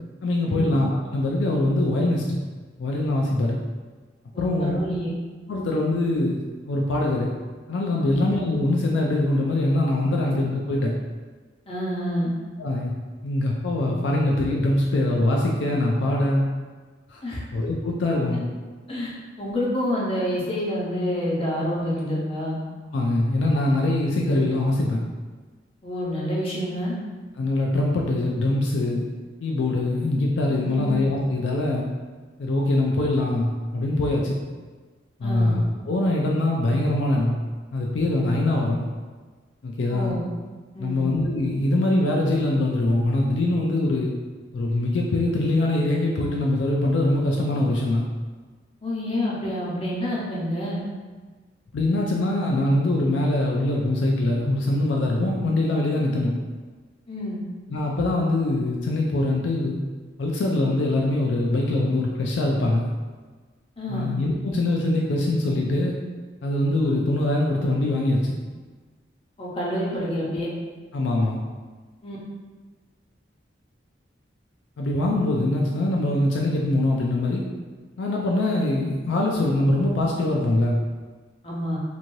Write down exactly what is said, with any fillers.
நம்ம இங்க போயிடலாம். நம்ம இருக்கு அவர் வந்து வயலினிஸ்ட். வயலின்லாம் வாசிப்பாரு. அப்புறம் பரவாயில்லையே! இன்னொருத்தர் வந்து ஒரு பாடகரு. அதனால நம்ம எல்லாமே ஒண்ணு சேர்ந்தா எப்படி இருக்குன்ற மாரி எல்லாம் நான் வந்துர்றேன் அப்படின்னு போயிட்டேன். ஆ, ஆ. அ எங்க அப்பா ஃபாரின்ல பெரிய ட்ரம்ஸ் பிளேயர். அவர் வாசிக்க, நான் பாட ஒரே கூத்தா இருக்கும். உங்களுக்கும் அந்த இசையில வந்து இந்த ஆர்வம் இருந்திருக்கா? ஆமாங்க. ஏன்னா நான் நெறைய இசை கருவிலாம் வாசிப்பேன். ஓ! நல்ல விஷயங்க. அதனால ட்ரம்பெட்டு, ட்ரம்ஸு, கீபோர்டு, கிட்டார் இது மாரிலாம் நெறைய வாசிக்கிறதால, சரி ஓகே நம்ம போயிடலாம் அப்படின்னு போயாச்சு. ஆ ஆ. போன இடம் தான் பயங்கரமான இடம். அது பேர் வந்து அயனாவரம். ஓ! ஓகேவா? நம்ம ம். வந்து இது மாரி வேற ஜெயில்ல இருந்து வந்திருக்கோம். ஆனா திடீர்னு வந்து ஒரு ஒரு மிகப்பெரிய த்ரில்லிங்கான ஏரியாக்கே போயிட்டு நம்ம சர்வே பண்றது ரொம்ப கஷ்டமான ஒரு விஷயம் தான். ஓ! ஏன் அப்படி அப்படி என்ன ஆச்சு அங்க? அப்படி என்னாச்சுன்னா, நாங்க வந்து ஒரு மேல உள்ள இருக்கோம் சைட்ல. ஒரு சந்து மாரி தான் இருக்கும். வண்டிலாம் வெளிய தான் நிறுத்தணும். ம். நான் அப்ப தான் வந்து சென்னை போறேன்ட்டு பல்சர்ல வந்து எல்லாருமே ஒரு பைக்ல வந்து ஒரு ஃப்ரெஷ்ஷா இருப்பாங்க. ஆ. அ எனக்கும் சின்ன வயசுலேருந்தே க்ரஷ்ன்னு சொல்லிட்டு, அது வந்து ஒரு தொண்ணூறாயிரம் குடுத்து வண்டி வாங்கியாச்சு. ஓ! கல்லூரி படிக்கிறப்பயே. ஆமாமா. ம். அப்படி வாங்கும்போது என்னாச்சுன்னா, நம்ம சென்னைக்கு எட்டுன்னு போணும் அப்படின்ற மாரி, நான் என்ன பண்ணேன், ஆள் சொல் நம்ம ரொம்ப பாசிட்டிவா இருப்போம்ல. ஆமா.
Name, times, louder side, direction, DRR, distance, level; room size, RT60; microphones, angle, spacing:
voice 1, 0.2-2.4 2.8-3.6 4.4-4.8 5.5-6.4 6.7-7.3 7.7-10.9 12.6-12.9 13.2-16.5 17.1-17.2 17.5-18.4 22.9-25.0 27.4-29.0 29.4-31.9 32.4-34.4 35.2-37.4 37.7-38.9 39.6-40.1 40.8-44.1 44.5-48.0 51.7-56.3 57.7-59.8 60.2-62.9 63.9-66.0 66.4-68.3 70.9-71.4 74.8-77.4 78.0-80.8, left 1 dB, 70° left, -1 dB, 0.3 m, -23 dB
voice 2, 4.3-5.1 8.0-8.2 11.7-12.3 17.2-17.4 18.9-19.1 19.4-22.6 25.8-26.9 30.7-30.9 35.2-35.5 39.9-40.2 40.7-41.1 48.8-50.8 57.1-57.4 63.8-64.1 69.4-70.5 72.0-72.2 81.4-81.8, equal, 30° left, -6 dB, 0.7 m, -28 dB
3.0 x 2.6 x 2.6 m, 1.4 s
head